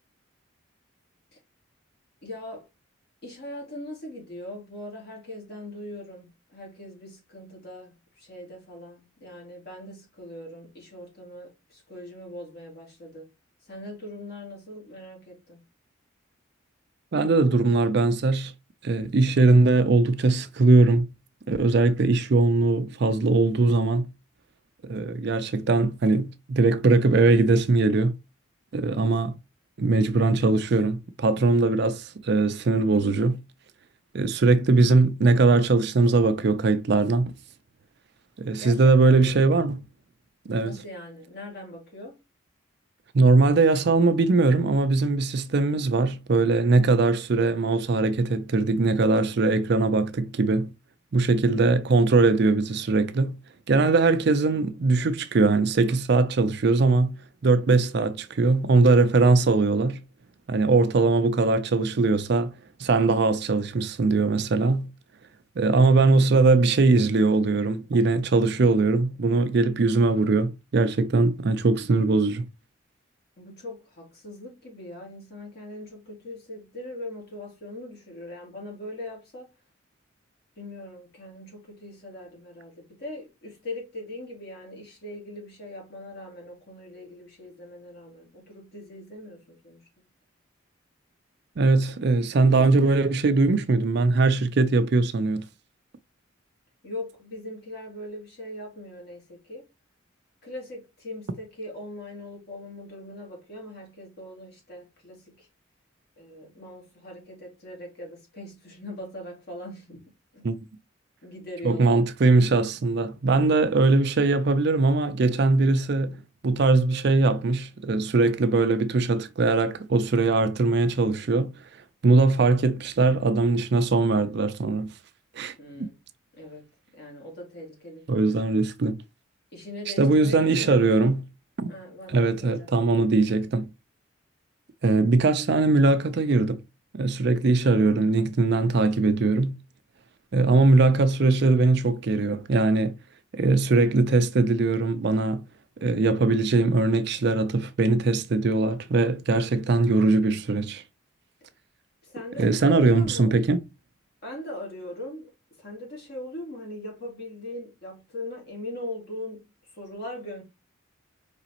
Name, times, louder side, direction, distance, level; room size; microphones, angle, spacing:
voice 1, 2.2-2.7 3.2-13.3 13.6-15.6 38.6-39.4 40.6-42.2 73.4-79.5 80.6-89.8 96.8-99.6 100.4-105.5 106.2-110.0 110.3-110.4 111.2-112.1 125.6-126.0 126.3-126.7 126.9-128.3 129.5-131.2 131.7-132.7 152.0-153.4 154.2-160.4, left 1 dB, 50° left, 2.4 m, -40 dB
voice 2, 17.1-18.5 18.8-21.1 21.5-24.1 24.8-28.2 28.7-29.4 29.8-33.4 34.1-37.3 38.4-39.8 40.5-40.7 43.1-50.7 51.1-53.4 53.7-57.2 57.4-60.0 60.5-64.9 65.6-72.5 91.6-95.5 110.4-110.6 111.6-121.5 122.0-124.9 125.4-125.5 125.8-125.9 128.1-129.0 130.0-131.3 131.6-131.7 132.1-133.7 134.8-136.6 136.9-139.6 140.3-143.0 143.3-145.4 145.8-150.8 152.4-153.6, right 3 dB, 55° right, 0.4 m, -21 dB
4.9 x 3.4 x 2.9 m
head